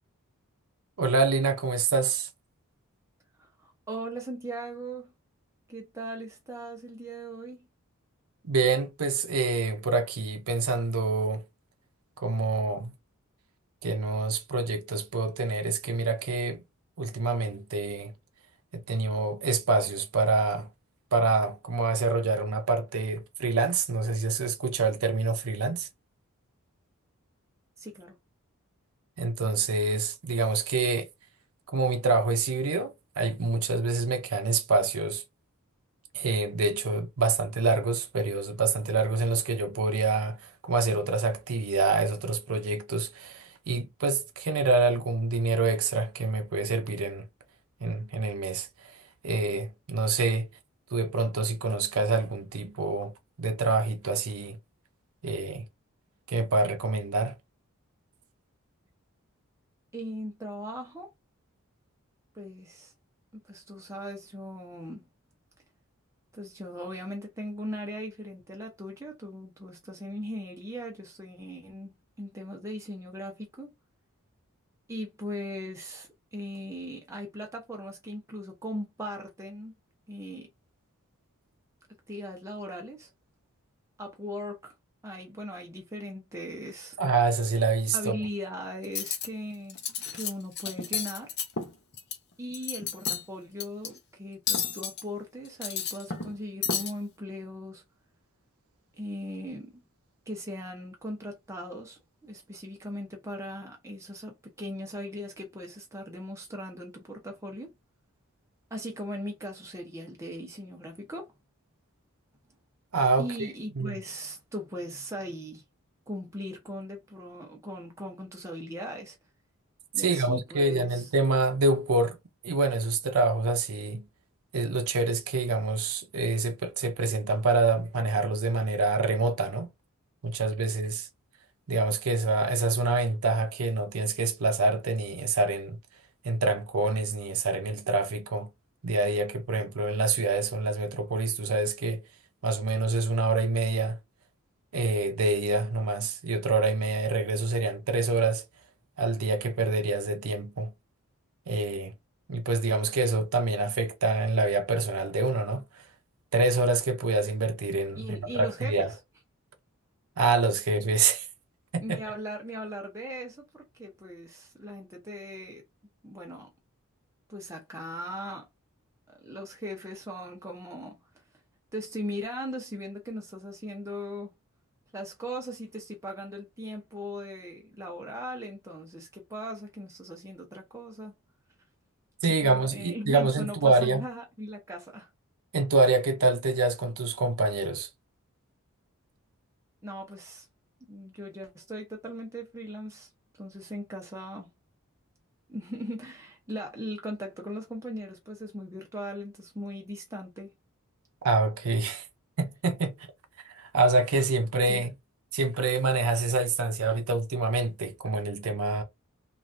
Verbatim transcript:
Hola Lina, ¿cómo estás? Hola Santiago, ¿qué tal estás el día de hoy? Bien, pues eh, por aquí pensando como qué nuevos proyectos puedo tener. Es que mira que últimamente he tenido espacios para, para como desarrollar una parte freelance. No sé si has escuchado el término freelance. Sí, claro. Entonces, digamos que como mi trabajo es híbrido, hay muchas veces me quedan espacios, eh, de hecho, bastante largos, periodos bastante largos en los que yo podría como hacer otras actividades, otros proyectos y pues generar algún dinero extra que me puede servir en, en, en el mes. Eh, no sé, tú de pronto si conozcas algún tipo de trabajito así, eh, que me puedas recomendar. En trabajo, pues, pues tú sabes, yo, pues yo obviamente tengo un área diferente a la tuya. Tú, tú estás en ingeniería, yo estoy en, en temas de diseño gráfico. Y pues eh, hay plataformas que incluso comparten eh, actividades laborales. Upwork, hay, bueno, hay diferentes Ah, esa sí la he visto. habilidades que, que uno puede llenar, y el portafolio que pues tú aportes, ahí vas a conseguir como empleos eh, que sean contratados específicamente para esas pequeñas habilidades que puedes estar demostrando en tu portafolio, así como en mi caso sería el de diseño gráfico. Ah, ok. Y, y pues tú puedes ahí cumplir con, de pro- con, con, con tus habilidades. Y Sí, así digamos que ya en el pues, tema de Upwork y bueno, esos trabajos así, eh, lo chévere es que digamos eh, se, pre- se presentan para manejarlos de manera remota, ¿no? Muchas veces digamos que esa, esa es una ventaja que no tienes que desplazarte ni estar en, en trancones ni estar en el tráfico día a día, que por ejemplo en las ciudades o en las metrópolis tú sabes que más o menos es una hora y media eh, de ida nomás y otra hora y media de regreso serían tres horas al día que perderías de tiempo. Eh, y pues digamos que eso también afecta en la vida personal de uno, ¿no? Tres horas que pudieras invertir en, en y, y otra los actividad. jefes. Ah, los jefes. Ni hablar, ni hablar de eso, porque pues la gente te, bueno, pues acá los jefes son como, te estoy mirando, estoy viendo que no estás haciendo las cosas y te estoy pagando el tiempo de laboral, entonces, ¿qué pasa? Que no estás haciendo otra cosa. Sí, No, digamos, y eh, digamos eso en no tu pasa en área, la, en la casa. en tu área, ¿qué tal te llevas con tus compañeros? No, pues yo ya estoy totalmente freelance, entonces en casa la, el contacto con los compañeros pues es muy virtual, entonces muy distante. Ah, ok. Ah, o sea que Sí. siempre, siempre manejas esa distancia ahorita últimamente, como en el tema.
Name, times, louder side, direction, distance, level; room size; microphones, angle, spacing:
voice 1, 1.0-2.3 8.4-11.4 12.2-12.9 13.8-16.6 17.0-18.1 18.7-20.7 21.1-25.9 29.2-31.1 31.7-35.2 36.1-40.4 40.6-47.2 47.8-48.7 49.2-50.5 50.9-53.1 53.4-54.6 55.2-55.6 56.3-57.3 87.0-88.1 112.9-113.3 113.8-114.0 120.0-122.2 122.4-124.0 124.5-129.7 130.2-131.1 131.7-135.8 136.2-138.5 138.8-142.0 142.4-144.0 144.7-148.4 149.0-150.7 151.5-151.9 152.3-155.6 156.3-158.1 158.3-158.8 160.2-161.3 161.7-162.0 182.2-184.0 185.5-187.9 201.2-202.0 202.4-203.1 203.6-204.9 205.3-208.8, right 3 dB, 75° right, 0.6 m, -26 dB
voice 2, 3.4-5.1 5.7-7.7 27.8-28.1 59.9-61.1 62.3-62.9 63.4-65.0 66.3-73.7 74.9-79.7 80.1-80.5 82.1-83.1 84.0-84.7 85.0-87.0 87.9-89.8 90.1-91.3 92.4-97.8 99.0-99.8 100.3-107.7 108.7-111.3 113.2-115.6 116.1-119.2 119.9-121.1 158.0-158.9 161.8-165.6 166.0-166.5 167.3-168.4 169.2-171.0 171.7-174.3 174.9-181.1 182.4-185.1 189.8-190.5 190.8-193.1 193.4-194.5 195.5-200.5 204.7-204.8, equal, 15° right, 0.7 m, -39 dB
Cutlery silverware, 88.8-89.3 89.7-90.3 90.6-92.2 92.5-93.2 93.6-93.9 94.5-95.0 95.5-96.3 96.6-96.9, left 7 dB, 50° left, 0.7 m, -31 dB
3.1 x 2.5 x 2.5 m
head